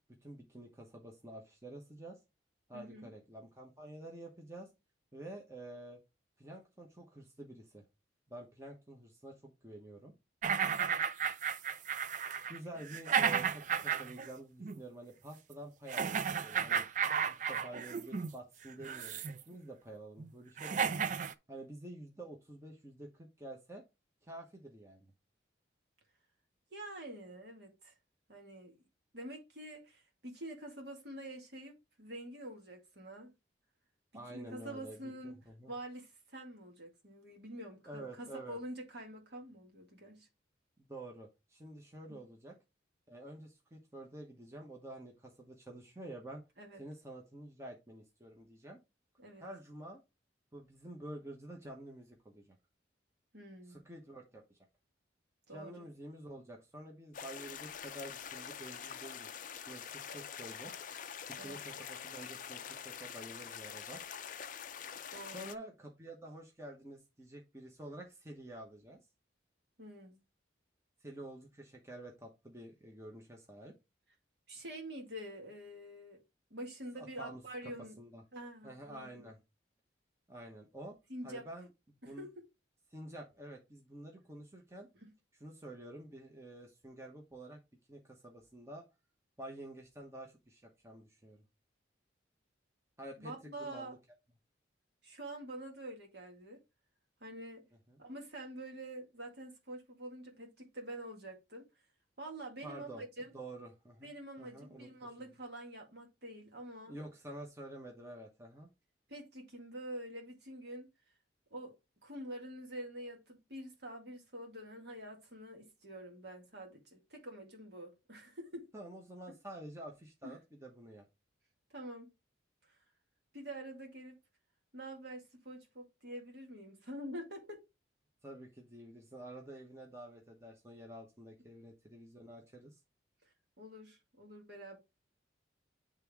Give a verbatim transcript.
Bütün Bikini kasabasına afişler asacağız. Hı Harika hı. reklam kampanyaları yapacağız. Ve e, Plankton çok hırslı birisi. Ben Plankton hırsına çok güveniyorum. Güzel bir e, satış tasarlayacağımızı düşünüyorum. Hani pastadan pay alalım. Hani toparlayabiliriz, batsın demiyorum. İkimiz de pay alalım. Böyle şey. Hani bize yüzde otuz beş, yüzde kırk gelse kafidir yani. Yani evet. Hani demek ki Bikini kasabasında yaşayıp zengin olacaksın ha. Bikini Aynen öyle. kasabasının Bikini. Hı hı. valisi sen mi olacaksın? Bilmiyorum. Ka- Evet, kasaba evet. olunca kaymakam mı oluyordu gerçi? Doğru. Şimdi şöyle olacak. Ee, önce Squidward'a gideceğim. O da hani kasada çalışıyor ya, ben senin Evet. sanatını icra etmeni istiyorum diyeceğim. Her Evet. cuma bu bizim burgercıda canlı müzik olacak. Hmm, Squidward yapacak. Canlı doğru. müziğimiz olacak. Sonra biz bayılacak kadar düşündük, evsiz değiliz. Sınırsız ses söyleyeceğiz. Bikini Evet. kasabası bence sınırsız sese bayılır bu arada. Doğru. Sonra kapıya da hoş geldiniz diyecek birisi olarak Seli'yi alacağız. Hmm. Seli oldukça şeker ve tatlı bir e, görünüşe sahip. Şey miydi? e, başında bir Atağımız akvaryum. kafasında. Ha, Aynen. anladım. Aynen. O hani Sincap. ben bunu Sincap, evet, biz bunları konuşurken şunu söylüyorum. Bir e, Sünger Bob olarak Bikini kasabasında Bay Yengeç'ten daha çok iş yapacağımı düşünüyorum. Hani Patrick Valla Dumanlık yapma. şu an bana da öyle geldi. Hani Hı hı. ama sen böyle zaten SpongeBob olunca Patrick de ben olacaktım. Valla benim Pardon, amacım doğru. Hı hı. benim Hı hı, amacım bir mallık unutmuşum. falan yapmak değil ama Yok, sana söylemedim, evet. Hı hı. Patrick'in böyle bütün gün o kumların üzerine yatıp bir sağa bir sola dönen hayatını istiyorum ben sadece. Tek amacım bu. Tamam, o zaman sadece afiş dağıt, bir de bunu yap. Tamam. Bir de arada gelip ne haber SpongeBob diyebilir miyim sana? Tabii ki diyebilirsin. Arada evine davet edersin. O yer altındaki evine televizyonu açarız. Olur, olur beraber.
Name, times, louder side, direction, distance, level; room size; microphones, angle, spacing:
voice 1, 0.2-2.2 2.7-4.7 5.1-6.0 6.4-7.8 8.3-10.1 12.5-16.2 16.4-16.8 17.3-21.2 21.5-23.8 24.2-25.1 34.1-35.7 37.8-38.6 40.9-42.6 43.1-46.4 46.8-48.8 49.4-50.0 50.5-52.6 53.7-54.6 55.5-59.3 59.7-60.8 61.4-64.0 65.3-69.0 71.0-73.7 76.9-77.7 78.0-78.2 78.6-79.4 80.3-80.9 81.2-82.3 82.9-84.9 85.4-87.6 87.9-88.8 89.4-91.4 93.0-93.3 93.6-94.0 97.9-98.0 102.6-103.0 103.3-104.1 104.4-104.9 105.2-105.3 106.9-108.7 118.7-121.0 128.2-132.8, right 1 dB, 15° right, 1.0 m, -49 dB
voice 2, 2.7-3.1 10.6-10.9 26.7-27.9 28.3-28.8 29.1-33.3 34.1-35.4 35.7-40.3 42.1-42.2 46.6-46.8 49.2-49.5 53.3-53.8 55.5-55.9 61.4-61.6 65.1-65.6 69.8-70.2 74.5-76.2 76.5-78.0 78.3-79.3 81.1-81.5 82.0-82.3 85.0-85.1 93.2-94.0 95.0-96.6 97.2-97.7 98.0-101.7 102.2-103.3 104.0-107.0 109.1-110.9 111.5-111.8 112.0-118.7 120.2-120.3 121.7-122.1 122.6-122.8 123.3-124.2 124.7-127.6 133.6-134.8, right 1 dB, 55° right, 1.9 m, -47 dB
sound 1, 10.4-14.3 14.6-14.8 15.9-18.3 18.8-19.4 20.2-20.3 20.6-21.3, right 7 dB, 40° right, 0.4 m, -33 dB
sound 2, 57.1-65.6, left 8 dB, 45° left, 0.5 m, -45 dB
9.0 x 3.5 x 3.5 m
head